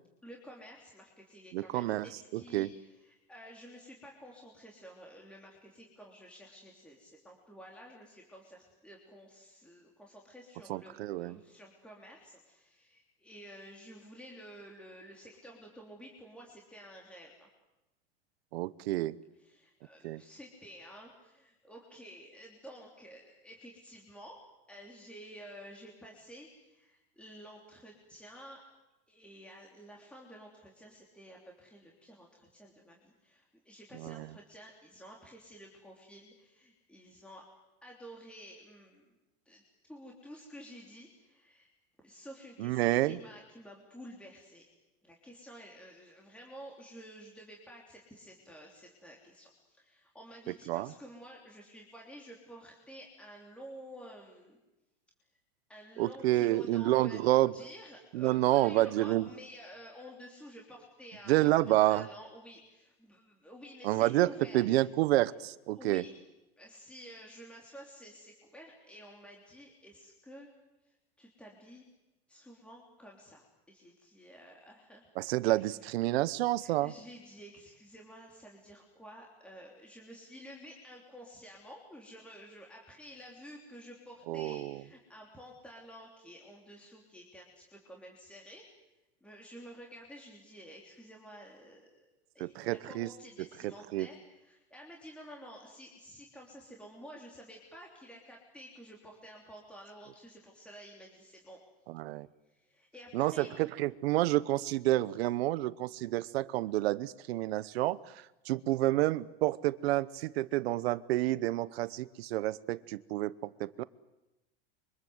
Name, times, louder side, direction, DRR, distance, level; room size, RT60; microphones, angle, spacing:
voice 1, 0.2-2.7 3.0-17.5 19.4-24.4 24.7-28.6 29.1-37.4 37.8-39.2 39.5-39.6 39.9-41.7 42.0-44.6 45.0-54.6 55.7-57.2 57.5-64.8 65.7-66.1 66.6-70.5 70.8-71.8 72.3-75.3 76.6-88.6 89.2-92.0 92.4-101.6 102.5-103.5, equal, 5° left, -1 dB, 3.3 m, -51 dB
voice 2, 1.5-2.1 2.3-2.7 10.7-11.4 18.5-19.2 20.0-20.2 33.9-34.3 42.6-43.2 50.7-50.9 56.0-57.5 58.1-59.3 61.3-62.1 63.8-66.0 75.2-76.9 84.3-84.8 92.4-93.1 93.6-94.1 101.9-102.3 103.1-113.8, right 16 dB, 85° right, 18 dB, 1.0 m, -29 dB
25.5 x 24.5 x 8.0 m, 0.98 s
supercardioid pair, 145°, 31 cm